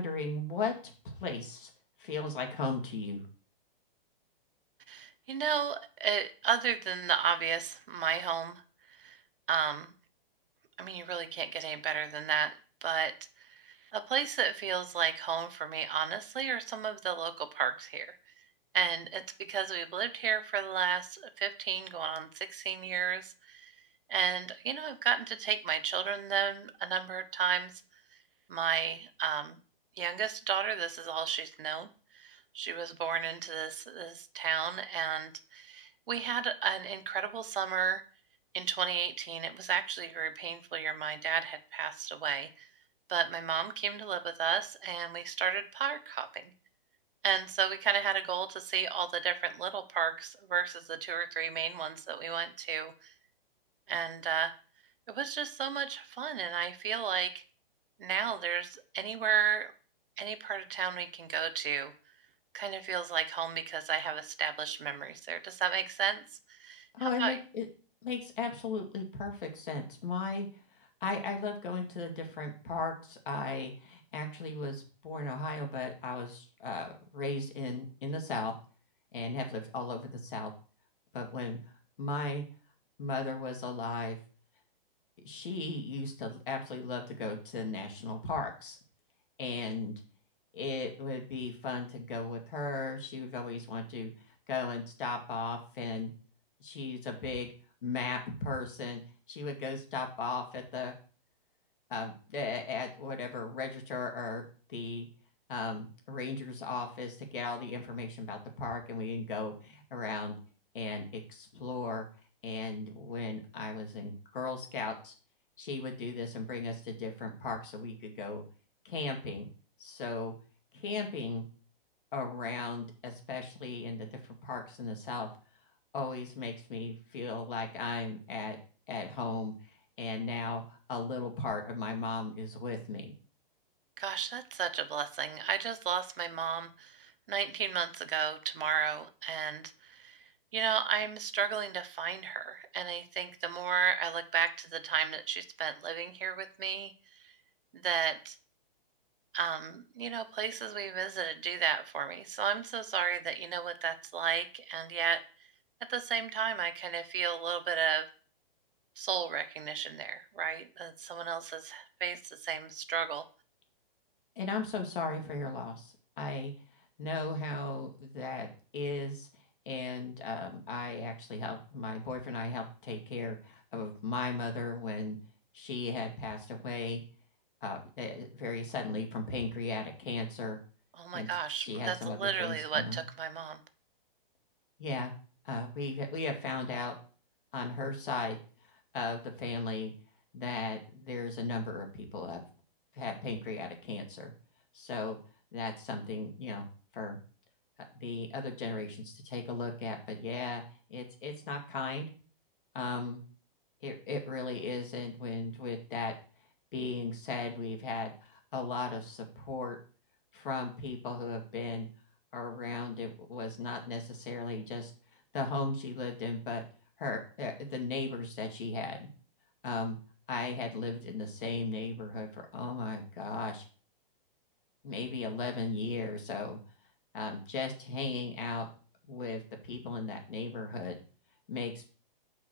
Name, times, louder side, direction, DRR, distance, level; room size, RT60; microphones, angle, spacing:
voice 1, 0.0-1.7 2.0-3.2 67.0-67.7 68.0-70.5 70.8-78.5 79.1-80.5 81.1-81.6 82.0-82.4 83.0-84.2 85.2-88.8 89.4-89.9 90.5-94.1 94.5-96.1 96.6-97.5 97.8-99.0 99.3-100.9 101.9-104.4 104.7-105.1 105.5-110.4 110.7-112.1 112.4-115.1 115.6-118.4 118.8-119.5 119.8-120.3 120.7-121.4 122.1-125.3 125.9-128.6 128.9-129.5 130.0-133.1 164.4-166.5 167.0-169.3 169.7-175.2 175.5-177.0 177.6-180.6 181.1-181.3 181.5-183.1 184.8-185.1 185.4-187.0 187.5-188.4 188.9-189.9 190.3-192.4 192.9-194.3 194.7-195.2 195.5-196.6 196.9-197.2 198.0-200.6 200.9-202.1 202.7-203.2 203.8-206.1 206.7-209.8 210.3-211.9 212.3-214.9 215.3-216.6 217.0-219.1 219.6-220.0 220.3-223.6 224.8-226.6 227.1-228.7 229.1-231.0 231.5-231.9, left 3 dB, 65° left, 3 dB, 2.3 m, -36 dB
voice 2, 4.9-8.6 9.0-9.2 9.5-9.9 10.8-12.5 12.8-18.2 18.7-23.7 24.1-27.7 28.5-29.6 30.0-31.9 32.1-38.0 38.5-42.7 43.1-46.4 47.2-53.1 53.9-54.5 55.1-57.4 58.0-59.7 60.2-61.9 62.5-66.2 66.5-67.4 134.0-140.2 140.5-146.9 147.2-147.3 147.8-148.4 149.3-155.2 155.9-158.1 159.0-163.2 181.0-183.6, right 8 dB, 70° right, 11 dB, 1.0 m, -33 dB
5.8 x 5.0 x 6.2 m, 0.38 s
hypercardioid pair, 130°, 29 cm